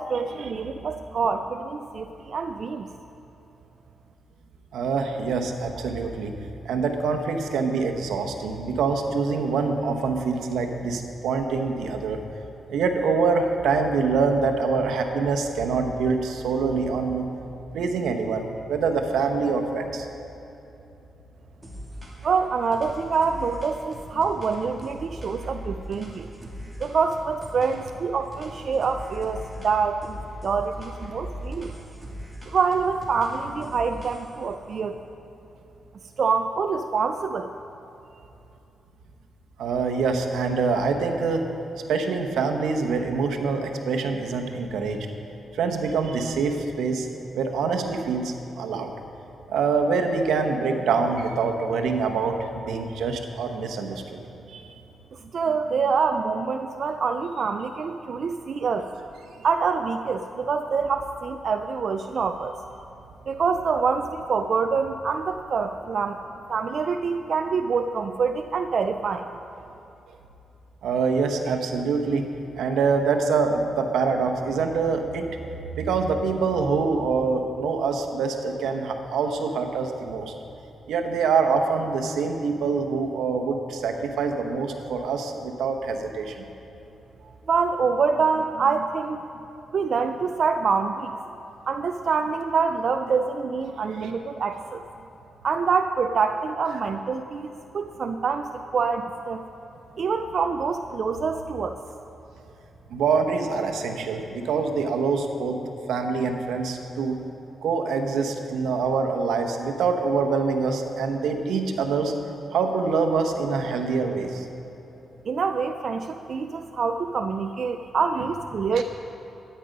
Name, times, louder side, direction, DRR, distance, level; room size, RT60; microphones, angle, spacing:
voice 1, 0.0-2.9 22.2-26.3 26.8-30.2 30.4-31.7 32.5-35.0 36.2-37.5 55.3-58.9 59.4-62.6 63.3-66.2 66.5-69.2 87.5-89.3 89.7-91.2 91.7-94.8 95.4-99.5 100.0-101.8 115.3-118.8, right 5 dB, 55° right, 7 dB, 0.4 m, -26 dB
voice 2, 4.7-6.4 6.6-12.2 12.7-17.3 17.7-20.1 39.6-41.5 41.9-45.1 45.5-47.1 47.3-48.9 49.5-54.2 54.5-54.7 70.8-72.3 72.6-75.5 75.7-80.3 80.9-86.5 94.0-94.1 102.9-105.6 105.9-107.2 107.6-112.1 112.5-114.5 118.7-118.8, right 4 dB, 90° right, 5 dB, 1.0 m, -25 dB
sound 1, 21.6-22.4 22.7-28.0 28.3-29.8 30.0-34.5, equal, 5° right, 2.9 m, -40 dB
13.0 x 9.4 x 5.3 m, 2.9 s
cardioid pair, 85°, 0 cm